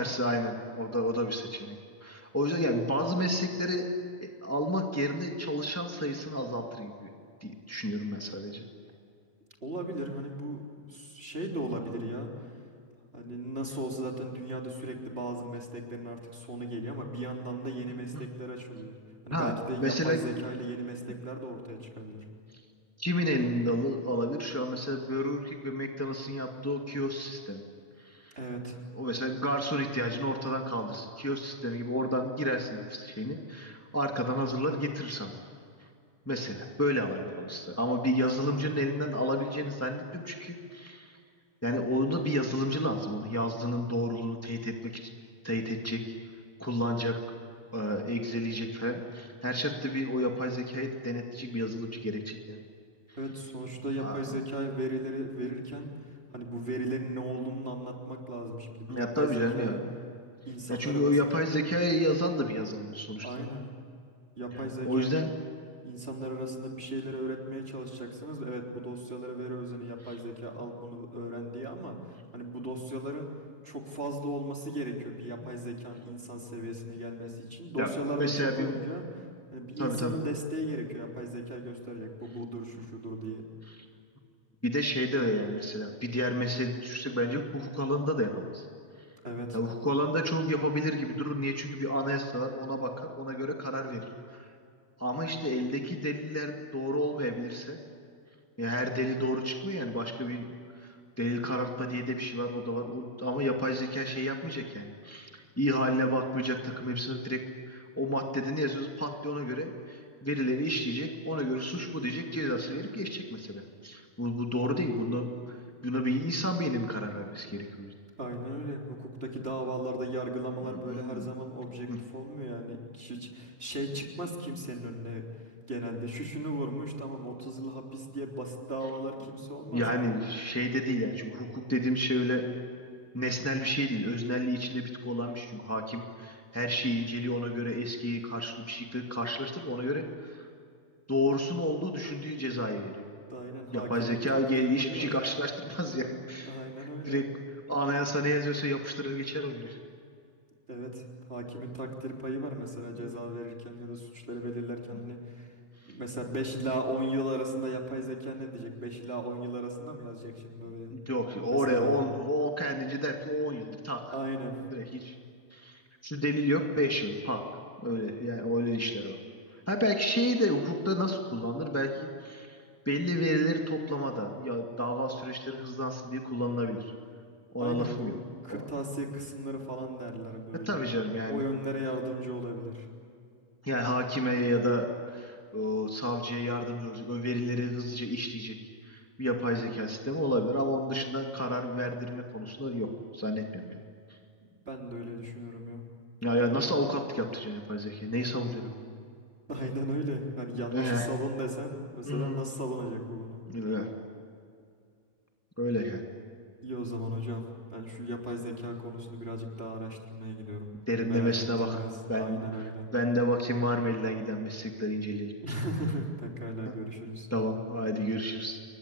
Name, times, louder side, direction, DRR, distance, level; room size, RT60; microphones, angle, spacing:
voice 1, 0.0-3.9 4.2-7.1 7.4-8.6 18.1-18.2 19.3-19.5 19.8-20.2 23.0-27.6 28.0-28.3 28.9-35.3 36.3-41.2 41.6-45.1 45.4-46.0 46.6-47.2 47.7-52.6 54.0-54.2 58.9-59.8 60.7-63.5 64.5-65.3 70.0-70.1 70.6-70.7 75.4-75.5 77.8-78.8 79.8-80.2 84.6-88.7 89.5-94.5 95.0-97.8 98.6-100.5 100.8-107.4 107.7-115.6 115.8-117.9 120.7-121.3 121.9-122.0 129.7-132.5 133.1-140.5 141.1-143.1 143.7-147.3 147.7-149.8 153.0-153.2 155.9-156.0 160.9-164.0 164.7-165.2 165.5-167.4 167.8-169.2 169.7-172.6 172.9-176.9 177.5-178.1 178.5-178.6 180.7-181.4 183.6-188.6 188.8-193.8 194.1-194.2 196.2-199.0 200.7-201.1 202.1-202.5 203.5-203.9 205.6-206.0 210.9-211.8 212.1-215.6 216.6-216.7 217.3-218.6, equal, 10° left, 2 dB, 2.3 m, -31 dB
voice 2, 9.6-12.3 13.1-19.0 19.3-22.2 28.3-28.8 38.2-38.6 53.2-59.8 60.5-61.5 63.2-63.7 64.4-65.2 65.8-73.3 73.6-83.5 89.2-89.6 118.2-125.3 125.7-129.8 143.3-145.1 146.4-147.2 150.7-155.5 155.9-160.9 161.4-162.0 164.1-164.6 177.6-178.2 178.4-180.8 181.3-182.9 194.4-195.9 199.5-203.5 206.6-207.4 207.7-210.7 211.0-211.3 211.6-212.9 215.4-217.3, right 1 dB, 45° right, 1 dB, 4.1 m, -36 dB
29.0 x 24.0 x 8.4 m, 2.3 s
omnidirectional pair, 1.4 m